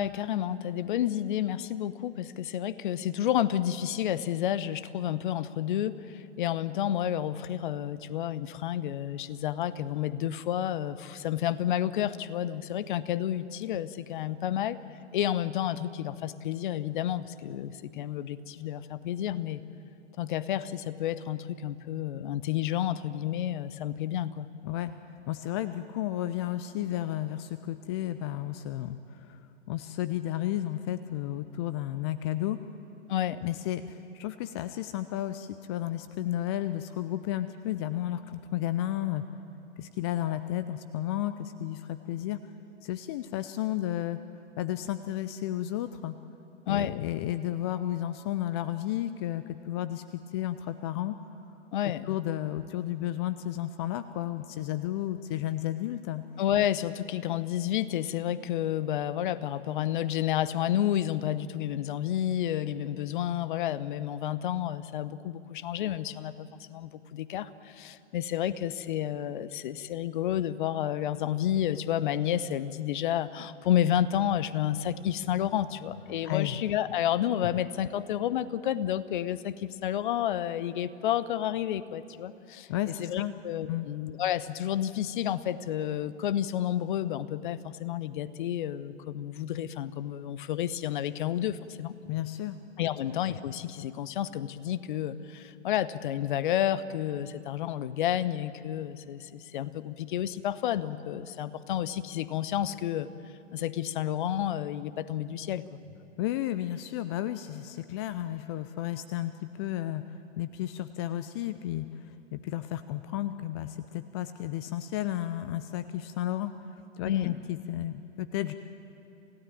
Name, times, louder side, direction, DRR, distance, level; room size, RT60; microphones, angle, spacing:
voice 1, 0.0-14.8 15.1-19.6 20.2-24.5 33.1-33.4 46.7-46.9 51.7-52.2 56.4-82.7 83.0-91.9 92.8-103.1 103.5-105.8 117.0-117.4, left 11 dB, 45° left, 16 dB, 1.0 m, -30 dB
voice 2, 25.3-32.6 33.4-39.2 39.8-42.4 42.8-44.2 44.6-46.2 46.7-51.2 52.1-56.2 76.2-76.6 82.7-83.3 83.7-83.9 92.0-92.6 92.9-93.0 106.2-116.7 117.0-118.5, left 13 dB, 25° left, 12 dB, 0.5 m, -33 dB
27.5 x 16.5 x 8.9 m, 2.8 s
figure-of-eight pair, 115°, 36 cm